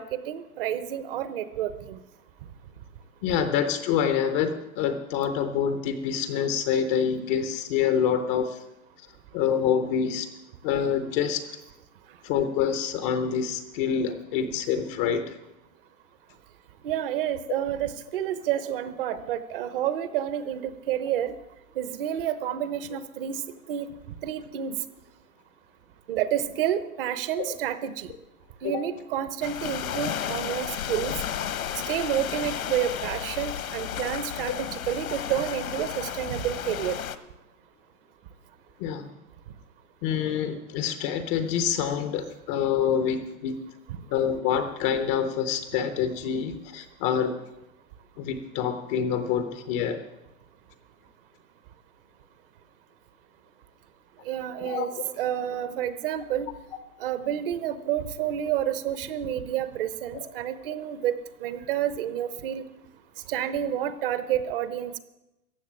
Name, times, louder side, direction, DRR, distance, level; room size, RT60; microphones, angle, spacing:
voice 1, 0.0-2.0 16.8-21.3 21.7-23.4 23.7-23.9 24.2-24.8 26.1-28.1 28.6-31.2 31.9-37.0 43.9-44.0 54.2-54.9 55.2-56.5 57.0-61.1 61.4-62.6 63.3-65.0, right 10 dB, 40° right, 13 dB, 1.0 m, -29 dB
voice 2, 3.2-8.6 9.3-10.3 10.6-11.5 12.2-15.4 28.6-28.8 38.8-39.1 40.0-43.6 44.1-47.4 48.2-50.0 54.6-55.0 60.1-60.2, left 8 dB, 20° left, 9 dB, 0.5 m, -26 dB
sound 1, 29.4-37.2, left 10 dB, 75° left, 1.2 m, -33 dB
15.0 x 6.5 x 9.8 m, 0.93 s
hypercardioid pair, 140°, 43 cm